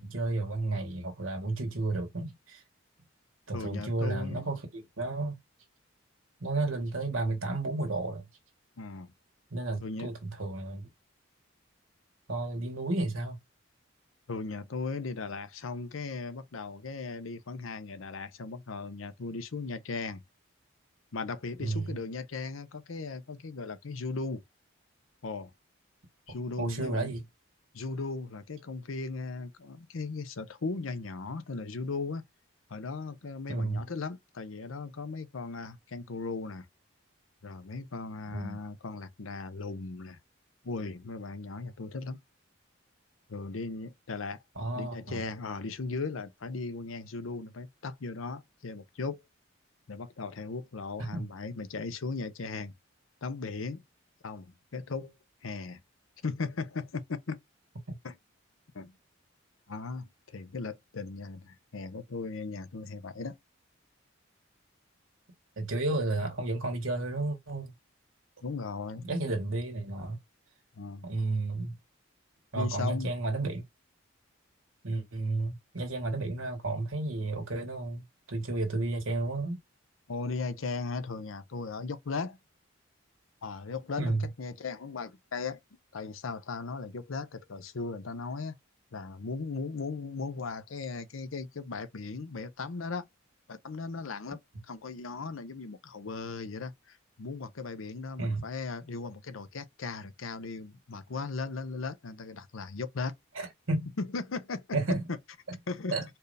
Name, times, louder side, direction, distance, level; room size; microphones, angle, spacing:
voice 1, 0.0-2.6 3.5-5.4 6.4-8.2 9.5-10.9 12.3-13.4 21.6-22.0 26.3-27.2 33.5-33.8 38.3-38.6 44.6-45.2 51.0-51.2 57.9-58.0 65.6-67.7 69.0-70.2 71.0-71.7 72.5-73.6 74.8-79.6 84.0-84.3 98.2-98.4 103.3-103.9 104.7-105.1 105.9-106.0, right 2 dB, 80° right, 1.6 m, -32 dB
voice 2, 3.5-4.5 8.8-9.1 9.8-10.1 14.3-20.2 21.1-24.4 25.2-25.5 26.3-27.2 27.7-32.2 32.7-36.7 37.4-40.2 40.6-42.2 43.3-44.4 44.7-49.2 49.9-52.7 53.2-53.8 54.2-55.1 55.4-55.8 56.2-57.4 58.0-58.2 58.7-58.9 59.7-63.4 68.4-69.1 70.8-71.1 72.5-73.2 80.1-82.4 83.4-85.6 85.9-88.6 88.9-93.0 93.5-94.4 94.7-103.1 104.0-104.6 105.7-106.0, left 4 dB, 80° left, 0.7 m, -37 dB
4.5 x 2.6 x 3.3 m
head